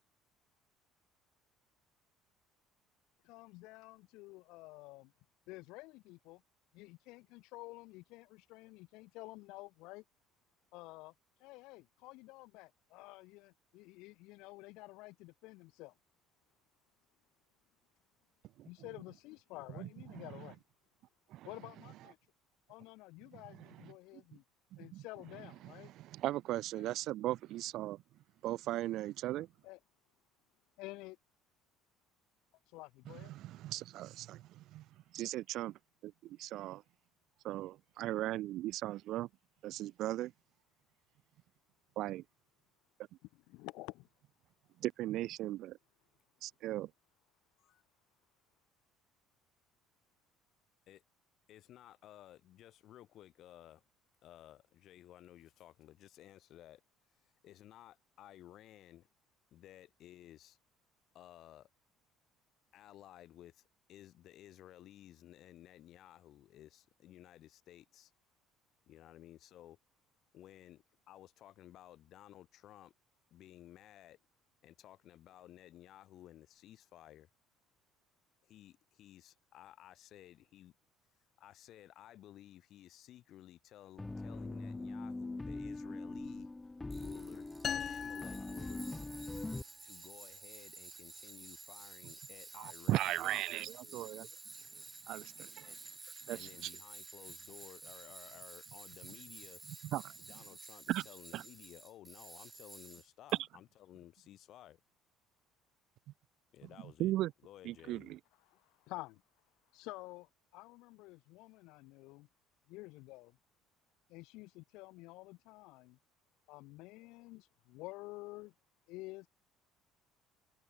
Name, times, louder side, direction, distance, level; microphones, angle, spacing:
voice 1, 3.2-5.1 5.5-6.4 6.7-10.0 10.7-15.9 18.6-20.6 21.4-22.2 22.7-24.4 24.8-25.9 26.8-26.9 29.6-29.8 30.8-31.2 32.6-33.3 43.2-44.1 108.5-109.2 109.7-112.3 112.7-113.4 114.1-116.0 116.5-118.5 118.9-119.3, left 22 dB, 80° left, 8.0 m, -50 dB
voice 2, 19.5-19.9 47.6-47.8 50.9-51.0 51.5-53.8 54.2-56.8 57.4-59.1 59.5-60.6 61.1-61.7 62.7-63.6 63.9-68.1 68.9-69.8 70.3-72.9 73.3-74.2 74.6-77.3 78.4-80.7 81.4-86.5 86.9-88.8 89.8-94.0 95.6-95.8 96.3-99.6 100.2-104.8 106.5-107.1 107.4-108.2, left 13 dB, 60° left, 5.3 m, -56 dB
voice 3, 24.7-25.0 25.6-28.0 28.4-29.5 33.1-34.8 35.1-36.8 37.4-39.3 39.6-40.3 42.0-42.2 44.8-45.8 46.4-46.9 92.6-94.3 95.1-95.7 96.3-96.7 99.9-100.0 100.9-101.0 101.3-101.4 107.0-107.3 107.6-108.2, right 15 dB, 65° right, 2.5 m, -38 dB
sound 1, 84.0-89.6, left 2 dB, 15° left, 2.2 m, -42 dB
Tools, 86.9-103.4, right 3 dB, 20° right, 7.3 m, -52 dB
sound 2, 87.6-89.4, left 8 dB, 40° left, 2.2 m, -41 dB
cardioid pair, 110°, 0 cm